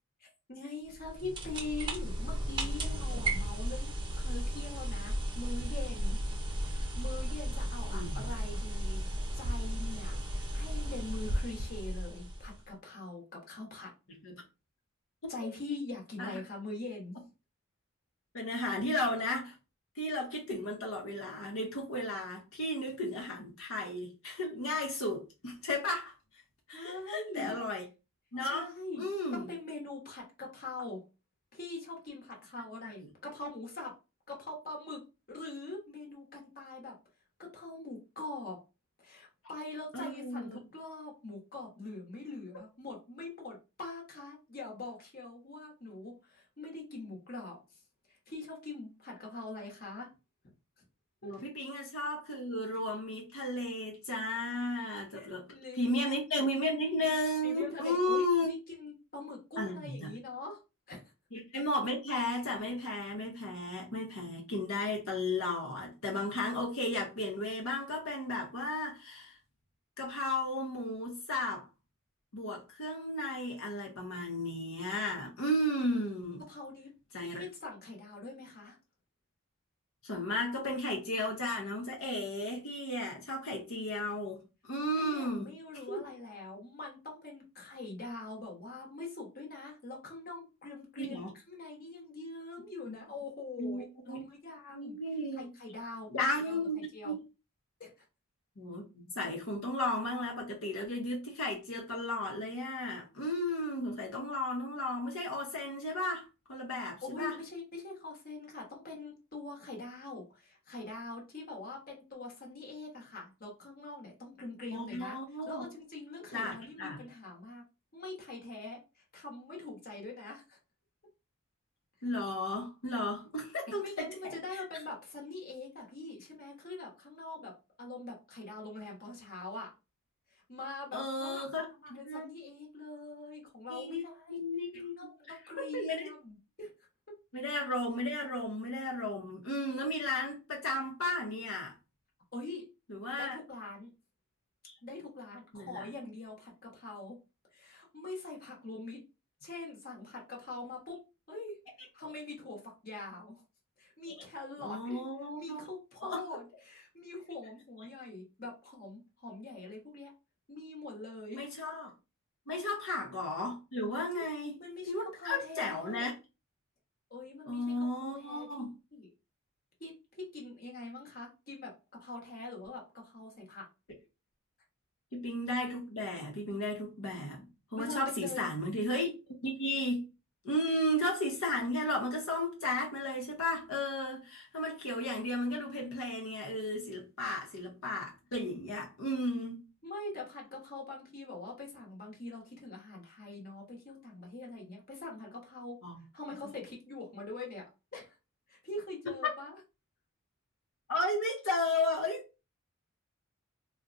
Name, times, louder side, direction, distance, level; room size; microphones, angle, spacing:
voice 1, 0.2-6.2 6.6-9.0 9.3-13.9 15.3-17.1 26.7-27.6 28.4-29.1 29.3-31.0 31.5-33.9 34.3-35.0 35.3-36.9 37.4-38.6 39.0-47.8 48.1-50.1 51.2-51.4 55.1-56.5 57.4-60.6 60.9-61.1 76.5-78.8 84.9-94.9 95.4-96.1 96.4-97.2 97.8-98.0 107.0-115.2 115.5-117.6 117.9-120.6 123.8-127.5 127.8-129.7 130.3-131.5 131.8-134.4 135.0-136.7 142.3-142.6 143.2-143.9 144.8-147.2 147.5-149.0 149.4-151.0 151.3-151.6 151.9-153.4 153.8-155.0 155.4-160.1 160.5-161.5 162.5-162.7 164.0-164.2 164.5-166.1 167.1-168.6 168.9-169.1 169.8-169.9 170.3-171.7 172.0-173.6 177.8-178.5 189.8-195.7 196.1-197.6 197.9-198.2 198.5-199.6, left 3 dB, 45° left, 1.1 m, -44 dB
sound 1, 0.9-12.7, right 1 dB, 25° right, 0.6 m, -34 dB
voice 2, 18.3-19.5 20.0-26.1 26.7-27.8 28.3-28.7 29.0-29.4 32.8-32.9 39.9-40.6 51.2-55.4 55.8-58.5 59.6-60.1 61.3-69.4 70.0-71.6 72.3-76.4 77.1-77.4 80.0-84.4 84.7-85.5 85.9-86.0 91.0-91.3 92.8-92.9 93.6-94.2 94.7-95.4 96.1-97.2 98.6-107.3 114.7-115.6 116.3-117.0 122.0-124.4 130.9-132.3 133.7-134.0 134.3-134.9 135.6-136.1 137.3-141.7 142.9-143.4 144.7-144.8 145.5-145.8 154.1-154.2 154.6-155.6 156.0-156.2 161.3-161.9 162.5-164.5 164.9-166.1 167.5-168.7 175.1-177.5 177.7-179.1 179.4-180.1 180.4-189.6 195.8-195.9 199.2-199.3 200.9-202.4, left 1 dB, 80° left, 0.8 m, -34 dB
4.0 x 2.2 x 2.5 m
head